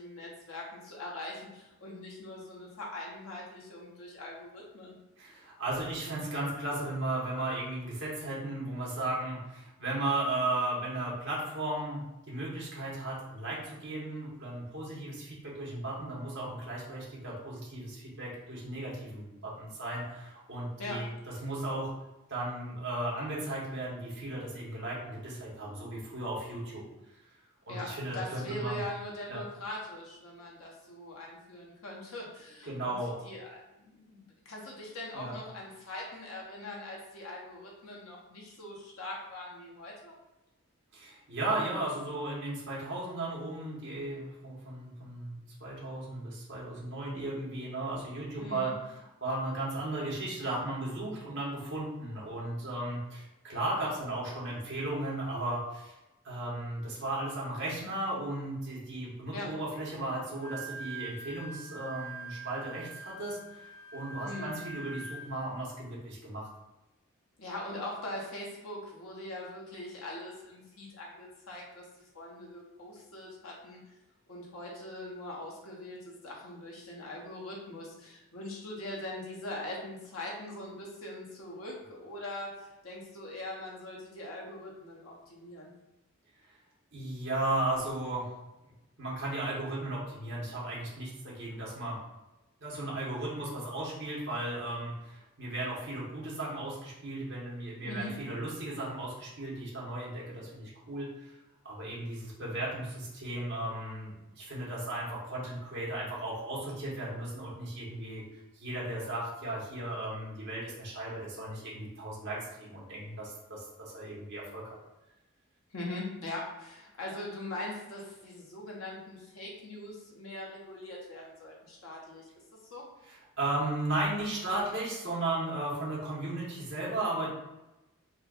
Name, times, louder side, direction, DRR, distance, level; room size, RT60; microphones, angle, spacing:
voice 1, 0.0-5.0 20.8-21.0 27.7-33.0 33.2-40.1 48.4-48.8 59.3-59.5 64.2-64.5 67.4-71.9 72.1-73.8 74.3-85.7 97.8-98.1 115.7-122.3 122.6-122.9, left 1 dB, 85° left, -3 dB, 1.0 m, -42 dB
voice 2, 5.2-21.0 21.4-21.9 22.3-26.8 27.7-28.8 29.3-29.4 32.7-33.2 35.1-35.3 40.9-48.7 49.2-55.9 56.2-66.5 86.9-88.3 89.0-92.0 92.6-101.3 101.6-108.2 108.6-114.8 123.1-127.3, right 2 dB, 55° right, -6 dB, 1.2 m, -35 dB
Wind instrument woodwind instrument, 60.2-65.5, right 3 dB, 10° left, 0.6 m, -44 dB
4.3 x 2.3 x 2.5 m, 0.98 s
head